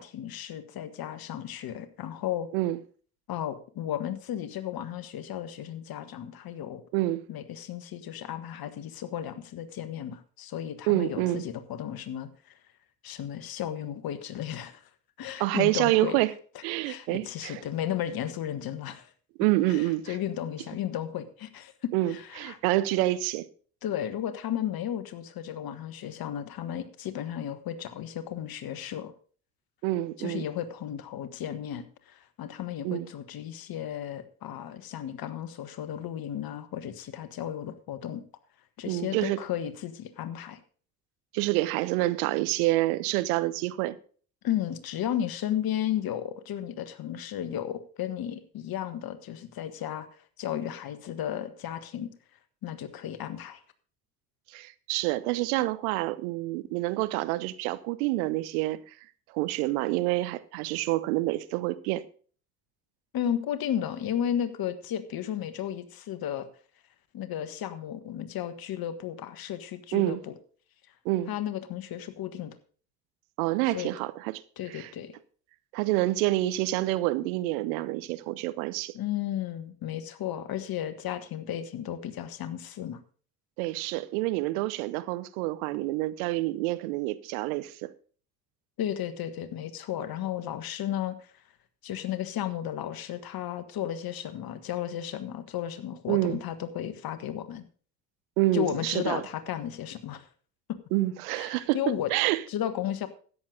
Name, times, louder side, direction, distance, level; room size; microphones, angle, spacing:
voice 1, 0.0-2.5 3.3-6.8 7.3-12.3 13.0-14.8 15.2-16.2 16.8-19.1 19.7-22.6 23.8-29.1 30.2-38.2 38.8-40.6 44.4-50.1 50.4-52.1 52.6-53.6 63.1-66.5 67.1-70.3 71.3-72.5 73.7-73.9 74.6-75.1 78.9-83.0 88.8-91.3 91.8-97.6 98.5-100.3 101.3-102.1 102.5-103.1, left 10 dB, 50° left, 1.5 m, -34 dB
voice 2, 6.9-7.3 10.9-11.4 15.4-16.3 16.6-17.6 19.4-20.2 21.9-23.5 29.8-30.5 32.8-33.1 38.9-39.4 41.3-44.0 54.5-59.0 59.3-62.0 69.9-70.2 71.0-71.3 73.4-74.4 74.7-74.9 75.7-78.9 83.6-87.9 96.1-96.4 98.4-99.2 100.9-102.4, right 17 dB, 65° right, 0.8 m, -27 dB
13.5 x 9.6 x 3.8 m
figure-of-eight pair, 55°, 46 cm